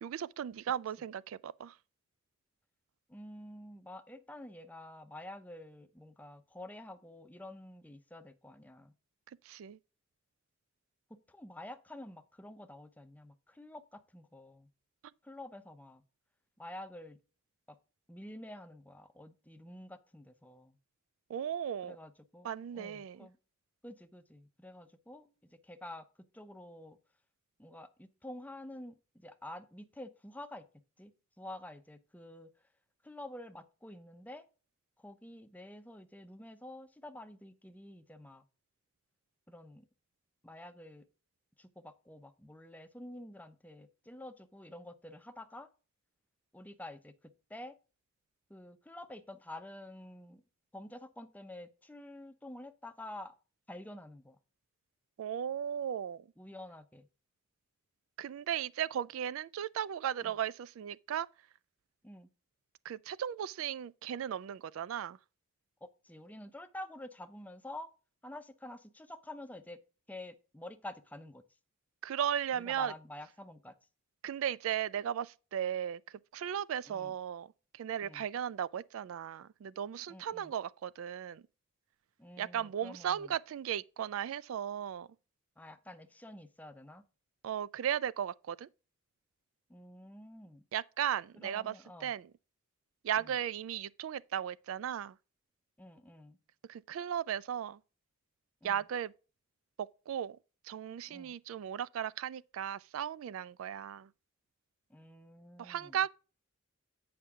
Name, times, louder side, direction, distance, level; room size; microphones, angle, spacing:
voice 1, 0.0-1.7 9.5-9.8 21.3-22.0 22.4-23.2 55.2-56.2 58.2-61.3 62.8-65.2 72.0-72.9 74.2-76.0 76.3-77.5 77.7-81.4 82.4-85.1 87.4-88.7 90.7-91.7 92.0-92.3 93.0-95.2 96.7-97.8 98.6-99.1 99.8-100.4 100.7-104.1 105.6-106.1, right 9 dB, 70° right, 0.3 m, -36 dB
voice 2, 3.1-8.9 11.1-14.7 15.2-16.0 16.6-17.2 17.7-17.8 18.1-20.8 21.8-23.4 23.8-26.1 26.3-27.0 27.6-30.6 31.0-32.5 33.0-34.5 35.0-38.4 39.5-39.9 40.4-41.1 41.6-45.7 46.5-47.8 48.5-50.4 50.7-53.4 53.7-54.4 56.4-57.1 60.2-60.4 62.0-62.3 65.8-67.9 68.2-69.8 70.1-71.4 72.5-73.8 76.9-77.2 78.0-78.3 80.1-80.5 82.2-83.3 85.6-87.0 89.7-90.6 91.3-92.1 93.2-93.4 95.8-96.4 98.6-98.9 101.1-101.3 104.9-106.0, left 1 dB, 10° left, 0.6 m, -49 dB
8.6 x 5.6 x 3.5 m
head